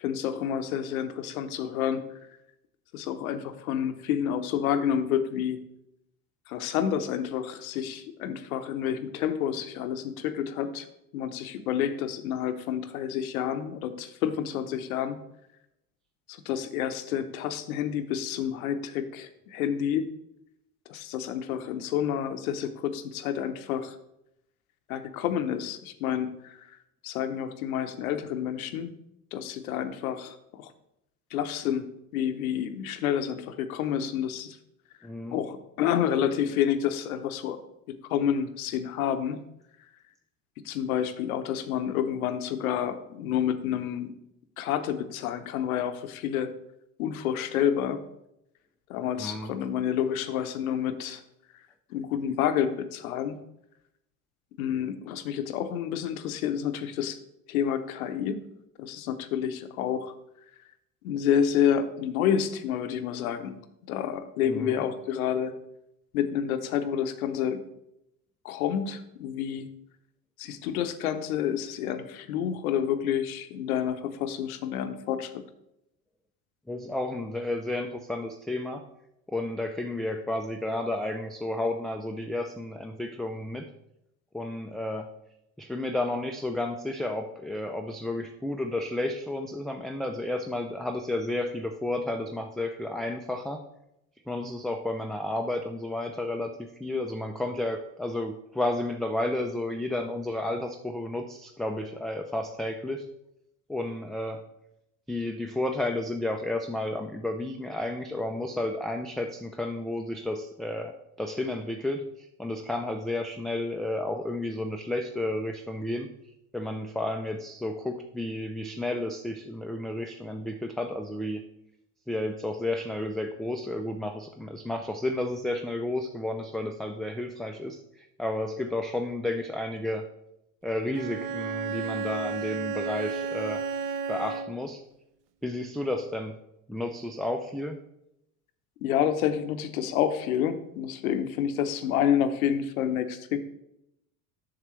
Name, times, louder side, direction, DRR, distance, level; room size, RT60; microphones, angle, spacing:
voice 1, 0.0-2.1 2.9-5.6 6.5-10.9 11.1-15.2 16.3-20.1 20.9-24.0 24.9-26.6 27.0-28.9 29.3-30.7 31.3-34.6 35.3-37.6 37.9-39.4 40.6-44.1 44.6-46.5 47.0-48.0 48.9-51.2 51.9-53.4 54.6-57.2 57.5-58.4 58.8-60.1 61.0-63.6 63.9-65.5 66.1-67.6 68.4-69.7 70.4-75.4 138.8-143.4, left 9 dB, 90° left, 10 dB, 0.7 m, -29 dB
voice 2, 35.0-35.4 49.2-49.6 64.4-64.8 76.7-78.8 79.3-83.6 84.3-85.1 85.6-93.6 94.3-103.0 103.7-104.4 105.1-116.1 116.5-121.4 122.1-130.1 130.6-133.6 134.1-134.8 135.4-136.4 136.7-137.8, left 1 dB, ahead, 3 dB, 0.3 m, -32 dB
Bowed string instrument, 130.9-134.7, right 5 dB, 50° right, 0.6 m, -32 dB
7.5 x 6.6 x 3.1 m, 0.82 s
hypercardioid pair, 80°, 41 cm